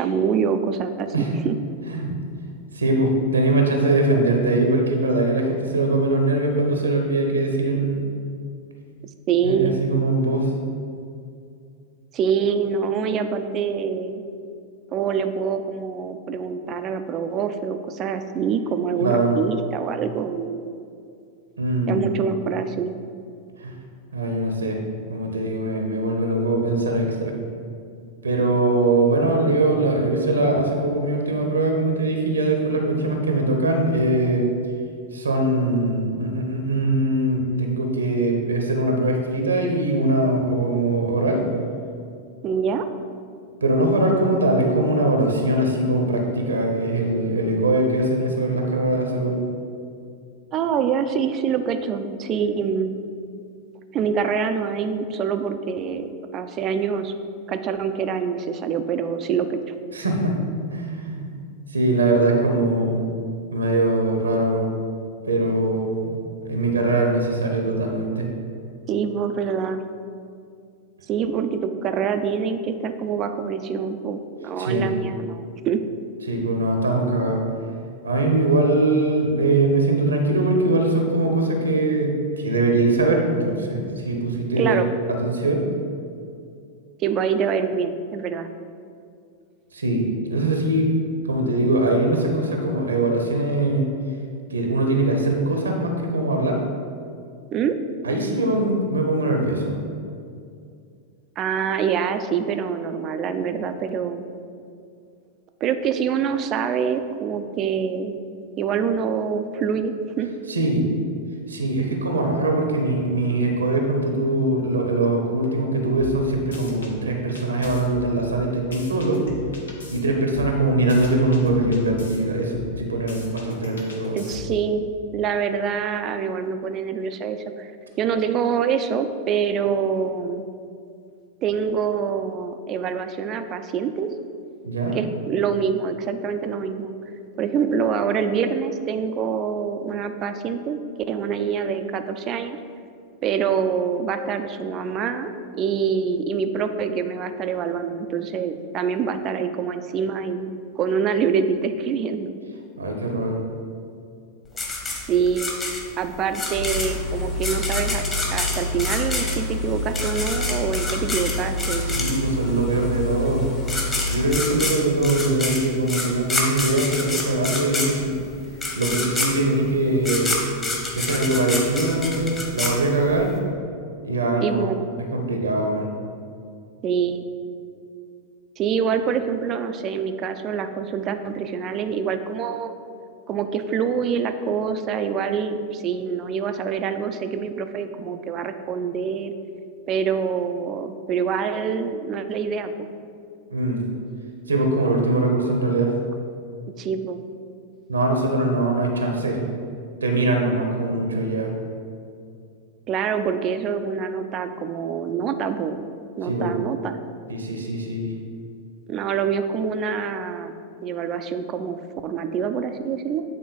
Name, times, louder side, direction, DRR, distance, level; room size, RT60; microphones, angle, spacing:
voice 1, 0.0-1.6 9.3-9.8 12.1-14.2 14.9-20.6 21.9-22.9 42.4-42.9 50.5-52.9 53.9-57.1 57.5-59.6 68.9-69.8 71.1-75.8 84.6-84.9 87.0-88.5 97.5-97.8 101.4-104.3 105.6-108.2 108.6-110.3 124.1-127.7 128.0-130.4 131.4-134.1 134.9-136.9 137.4-140.8 141.1-142.6 143.2-145.3 145.6-152.3 154.9-155.5 156.0-158.0 158.3-161.9 174.4-174.8 176.8-177.3 178.6-182.7 183.3-189.3 189.9-192.7 196.8-197.2 202.9-205.8 206.2-207.0 208.9-210.5 210.8-211.8 212.0-213.2, right 7 dB, 35° right, 8 dB, 0.4 m, -25 dB
voice 2, 2.7-8.1 9.4-10.5 19.0-19.3 21.6-22.1 23.6-23.8 24.1-24.8 25.1-27.3 28.2-34.5 35.1-41.5 43.6-49.4 59.9-60.4 60.7-61.3 61.7-63.0 63.5-64.6 65.3-66.2 66.4-68.3 74.6-75.0 76.3-77.4 78.0-84.8 85.1-85.6 89.7-90.9 91.2-93.9 94.5-96.6 98.0-99.7 110.5-110.8 111.5-119.2 119.9-124.2 134.6-135.0 152.8-153.4 161.8-163.5 164.1-168.1 168.7-170.4 170.9-173.3 174.0-174.6 175.1-175.9 193.5-193.9 194.5-195.9 197.9-199.4 200.0-201.5 206.2-206.5 207.3-208.1, right 2 dB, 75° right, 3 dB, 0.9 m, -22 dB
sound 1, 116.0-116.9 117.3-120.0 120.3-122.2 122.5-124.7, left 3 dB, 75° left, 0.9 m, -36 dB
sound 2, 154.6-162.5 163.3-163.4 163.6-173.3, left 2 dB, 20° left, 1.3 m, -27 dB
sound 3, 156.5-164.3, left 1 dB, 35° left, 1.5 m, -28 dB
8.4 x 3.8 x 4.0 m, 2.3 s
figure-of-eight pair, 90°, 0 cm